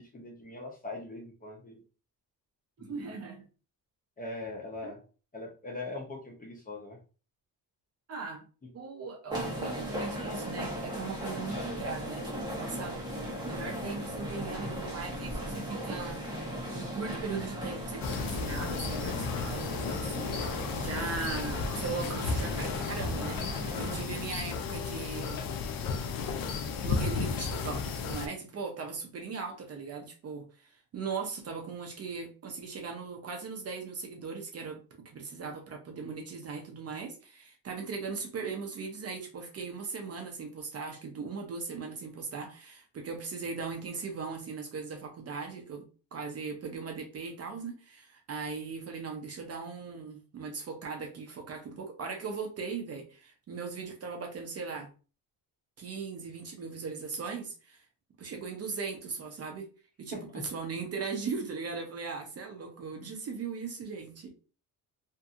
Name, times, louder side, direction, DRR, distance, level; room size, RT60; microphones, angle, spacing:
voice 1, 0.0-1.8 2.8-3.1 4.2-5.0 5.3-7.0 60.1-60.4, left 2 dB, 20° left, 0 dB, 0.7 m, -41 dB
voice 2, 2.8-3.5 4.8-4.9 8.1-8.4 8.7-13.0 13.4-16.2 16.7-25.4 26.8-54.9 55.8-57.8 58.2-59.7 60.0-64.3, right 5 dB, 40° right, 3 dB, 0.6 m, -39 dB
sound 1, 9.3-24.0, equal, 10° right, 1.0 m, -37 dB
sound 2, 18.0-28.3, left 5 dB, 60° left, 0.5 m, -34 dB
2.6 x 2.5 x 2.4 m, 0.36 s
cardioid pair, 125°, 40 cm